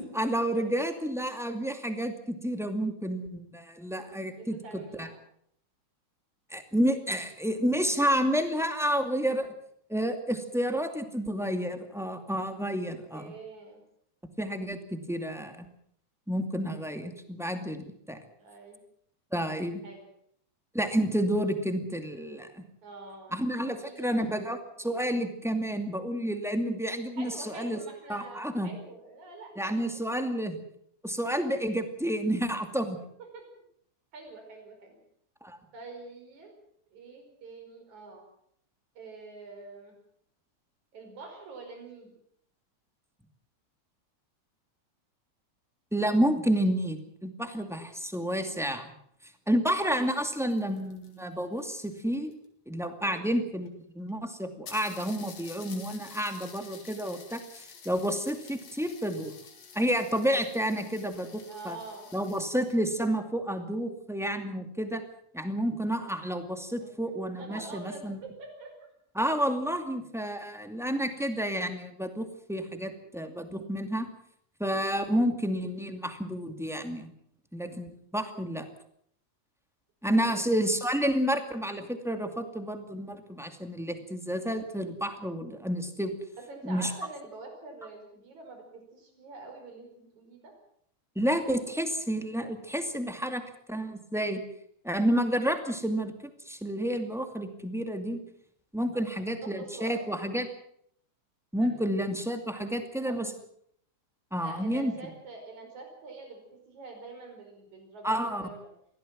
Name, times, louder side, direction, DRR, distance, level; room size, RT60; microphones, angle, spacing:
voice 1, 0.0-4.6 5.0-5.1 6.5-9.5 9.9-13.3 14.4-15.7 16.3-18.2 19.3-19.8 20.7-22.6 23.3-27.8 28.1-28.7 29.6-30.6 31.0-33.0 35.4-35.6 45.9-48.9 49.5-52.3 52.7-59.3 59.7-61.8 62.1-65.0 65.3-68.2 69.2-74.1 74.6-77.1 77.5-78.7 80.0-86.2 86.6-86.9 91.2-94.4 94.8-96.1 96.5-98.2 98.7-100.5 101.5-103.3 104.3-104.9 108.0-108.4, equal, ahead, 6 dB, 1.8 m, -30 dB
voice 2, 4.4-5.1 13.1-13.8 18.4-18.8 19.8-20.1 22.8-25.0 27.2-29.9 33.3-33.4 34.1-35.0 35.7-36.6 36.9-38.2 39.0-39.9 40.9-42.1 53.1-53.4 61.4-62.1 66.8-68.8 72.6-73.0 80.1-80.5 86.4-90.6 98.9-100.0 101.6-101.7 103.0-103.3 104.4-108.6, right 3 dB, 70° right, 3 dB, 6.4 m, -46 dB
sound 1, 49.7-52.5 53.3-53.4 53.7-53.8 54.1-54.2 54.7-62.8, left 6 dB, 65° left, 3.7 m, -50 dB
24.0 x 16.5 x 7.6 m, 0.68 s
omnidirectional pair, 3.4 m